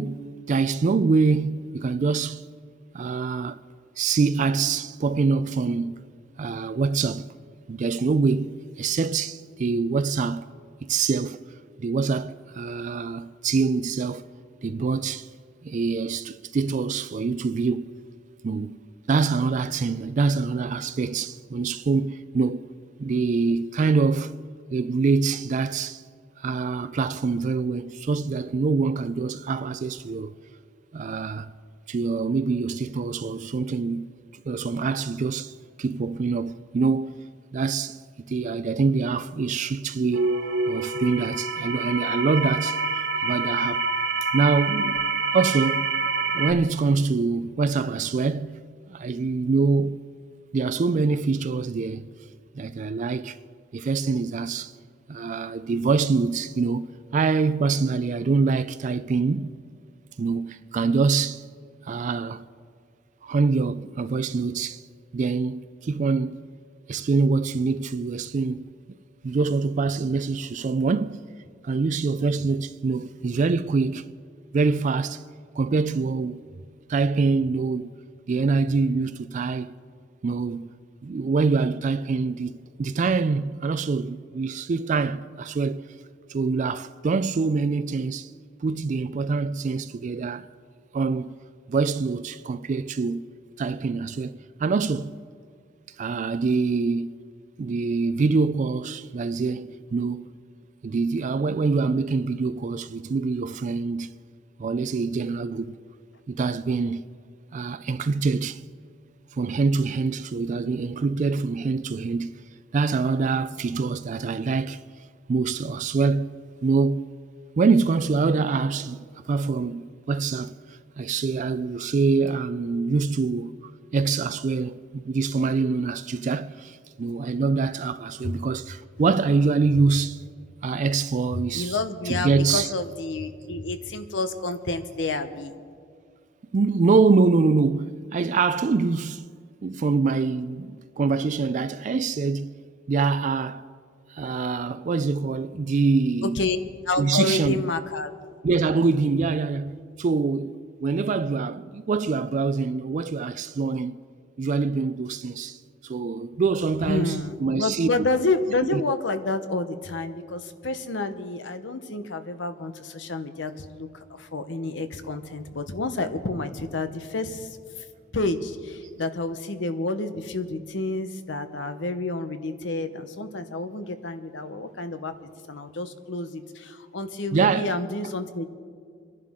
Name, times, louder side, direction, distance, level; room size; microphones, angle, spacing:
voice 1, 0.0-2.5 2.9-3.6 4.0-6.0 6.4-7.3 7.7-10.5 10.8-11.5 11.8-14.3 14.6-15.3 15.6-17.9 18.4-18.8 19.1-22.7 23.0-24.3 24.7-26.0 26.4-30.3 30.9-31.5 31.9-34.1 34.5-37.2 37.5-38.0 38.3-40.4 40.7-42.8 43.2-43.8 44.3-45.1 45.3-45.9 46.3-50.1 50.5-52.1 52.5-53.4 53.7-54.7 55.1-56.9 57.1-59.6 60.2-61.4 61.8-62.4 63.2-64.8 65.1-66.4 66.9-68.7 69.2-71.2 71.6-74.1 74.5-75.2 75.6-76.4 76.9-77.9 78.3-79.7 80.2-80.7 81.0-82.5 82.8-85.9 86.3-88.3 88.6-90.5 90.9-91.4 91.7-93.3 93.6-95.2 96.0-97.2 97.6-100.3 100.8-104.1 104.6-105.8 106.3-107.1 107.5-108.6 109.4-112.4 112.7-114.8 115.3-116.4 116.6-117.1 117.6-130.2 130.6-131.7 132.1-132.7 136.5-139.3 139.6-142.6 142.9-143.7 144.1-146.4 147.0-147.6 148.4-154.0 154.4-157.9 158.7-158.8 177.3-177.7, right 4 dB, 40° right, 0.3 m, -25 dB
sound 1, 40.1-46.5, right 3 dB, 85° right, 0.9 m, -26 dB
voice 2, 131.5-135.6 146.2-146.6 146.8-148.1 156.8-167.8 168.1-175.1 175.5-178.5, left 2 dB, 85° left, 0.9 m, -29 dB
26.5 x 11.0 x 3.7 m
head